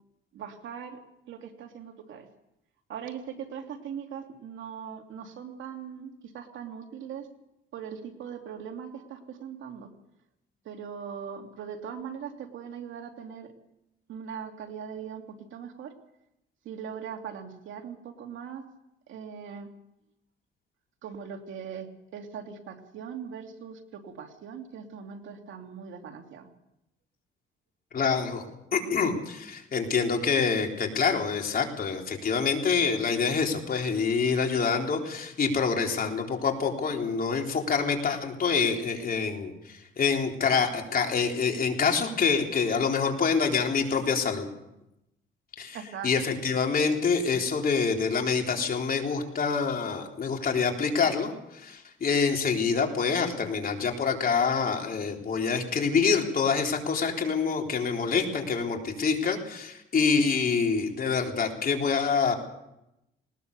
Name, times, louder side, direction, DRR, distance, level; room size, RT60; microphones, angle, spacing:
voice 1, 0.3-1.0 1.3-2.3 2.9-7.3 7.7-9.9 10.6-13.5 14.1-15.9 16.6-18.6 19.1-19.7 21.0-26.5 45.7-46.1, right 7 dB, 75° right, 4 dB, 2.7 m, -40 dB
voice 2, 27.9-28.4 28.7-44.5 45.6-45.8 46.0-62.3, left 5 dB, 45° left, 2 dB, 3.9 m, -26 dB
20.5 x 19.5 x 6.8 m, 0.86 s
cardioid pair, 90°, 20 cm